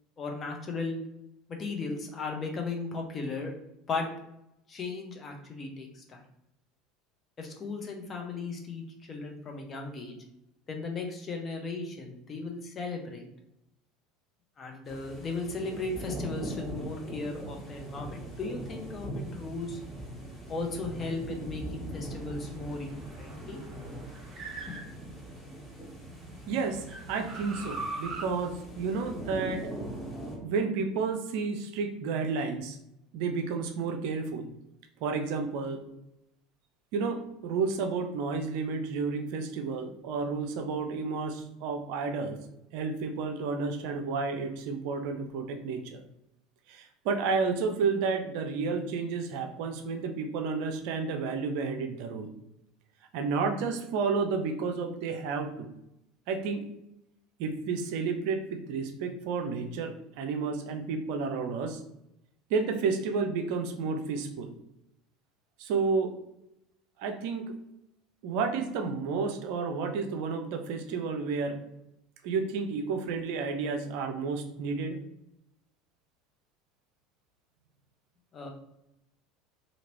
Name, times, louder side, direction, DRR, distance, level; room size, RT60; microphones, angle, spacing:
voice 1, 0.2-1.0 1.5-3.5 3.9-4.1 4.7-6.2 7.4-10.2 10.7-13.3 14.6-19.8 20.5-22.9 23.2-23.6 24.7-24.8 78.3-78.5, left 3 dB, 35° left, 2 dB, 0.7 m, -36 dB
sound 1, 14.9-30.4, right 1 dB, 15° left, 1.4 m, -41 dB
sound 2, 22.1-25.5 26.0-28.3, right 2 dB, 35° right, 0.8 m, -42 dB
voice 2, 26.5-29.7 30.4-32.8 33.1-34.5 35.0-35.8 36.9-42.4 42.7-46.0 46.7-52.3 53.1-55.7 56.3-56.6 57.4-61.8 62.5-64.5 65.6-66.1 67.0-67.5 68.2-71.6 72.2-75.0, right 4 dB, 60° right, 5 dB, 0.4 m, -31 dB
2.9 x 2.8 x 2.8 m, 0.83 s
figure-of-eight pair, 70°, 0 cm